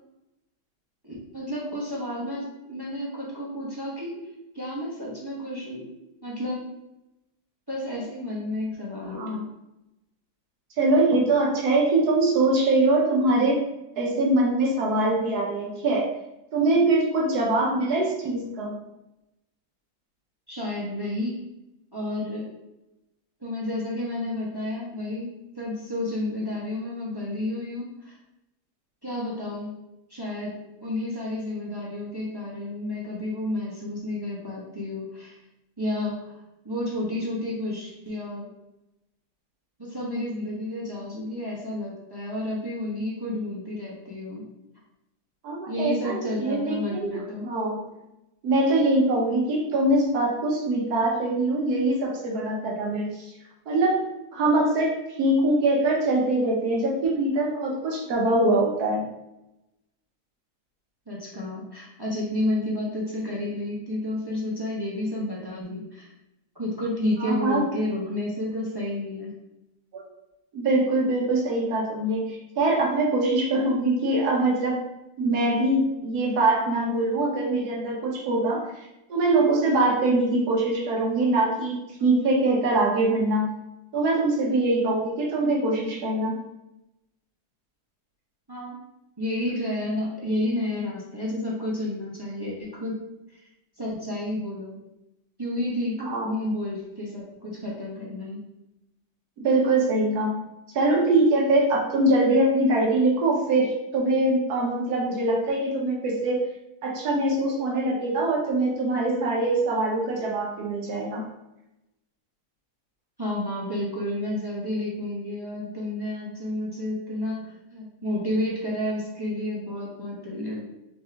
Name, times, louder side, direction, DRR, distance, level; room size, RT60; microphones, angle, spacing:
voice 1, 1.0-4.3 4.5-5.9 6.2-6.7 7.7-9.4 20.5-21.4 21.9-22.5 23.4-28.2 29.0-29.7 30.1-35.4 35.8-38.5 39.8-44.5 45.7-47.5 61.1-66.1 66.5-69.3 88.5-88.8 89.2-93.0 93.3-93.4 93.8-94.8 95.4-98.4 113.2-120.6, left 1 dB, 20° right, -5 dB, 0.6 m, -31 dB
voice 2, 9.0-9.4 10.8-13.6 14.0-16.1 16.5-18.8 45.4-47.8 48.4-53.3 53.7-54.0 54.3-54.9 55.2-59.0 67.2-67.7 69.9-70.0 70.5-74.8 75.2-78.7 79.1-83.5 83.9-86.4 96.0-96.3 99.4-100.4 100.7-106.4 106.8-111.2, right 2 dB, 75° right, -1 dB, 1.4 m, -23 dB
4.1 x 3.5 x 3.4 m, 0.91 s
omnidirectional pair, 1.7 m